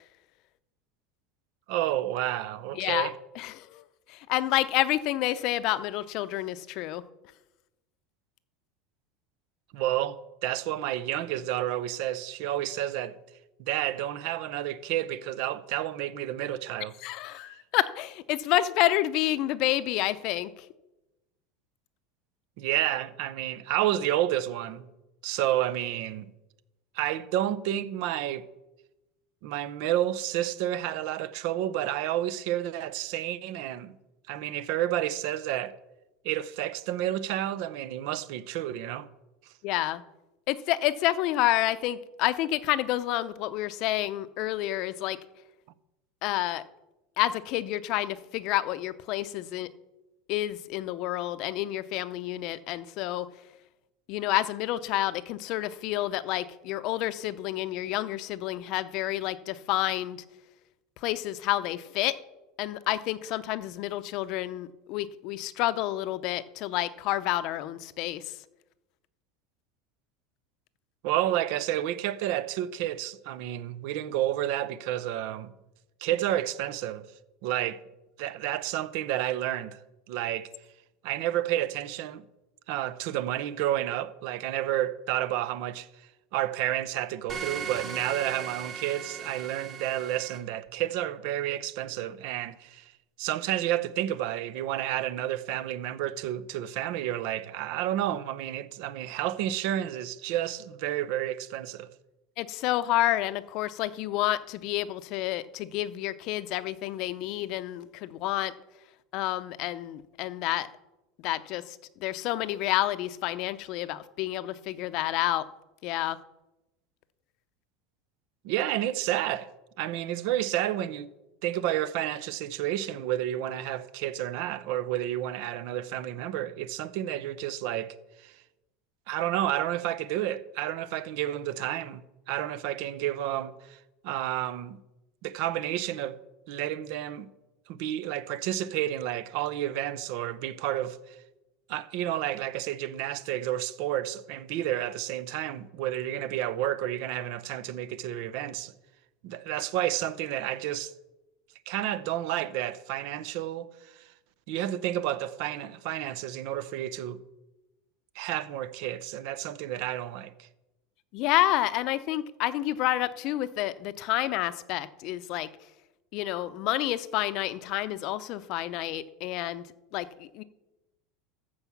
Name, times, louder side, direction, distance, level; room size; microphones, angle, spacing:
voice 1, 1.7-3.1 9.7-13.2 13.6-16.9 22.6-24.9 25.2-26.3 26.9-28.4 29.4-33.9 34.3-35.7 36.2-39.1 71.0-75.5 76.0-77.0 77.4-77.8 78.2-79.8 80.1-80.5 81.0-82.2 82.7-85.9 86.3-92.8 93.2-101.9 118.4-119.5 119.8-121.1 121.4-127.9 128.2-128.3 129.1-132.0 132.3-133.8 134.0-134.8 135.2-136.2 136.5-137.3 137.7-141.2 141.7-148.7 149.2-150.9 151.7-153.7 154.5-157.2 158.2-160.5, right 13 dB, 65° right, 0.6 m, -30 dB
voice 2, 2.7-3.1 3.4-7.0 17.0-20.5 39.6-40.0 40.5-45.2 46.2-46.6 47.2-49.7 50.3-53.3 54.1-60.2 61.0-62.1 62.6-68.2 102.4-108.5 109.1-110.7 111.2-115.4 115.8-116.2 161.1-165.5 166.1-169.6 169.9-170.4, left 15 dB, 55° left, 0.6 m, -29 dB
sound 1, 87.3-90.4, right 6 dB, 35° right, 2.0 m, -37 dB
14.0 x 4.8 x 7.1 m
supercardioid pair, 140°, 0 cm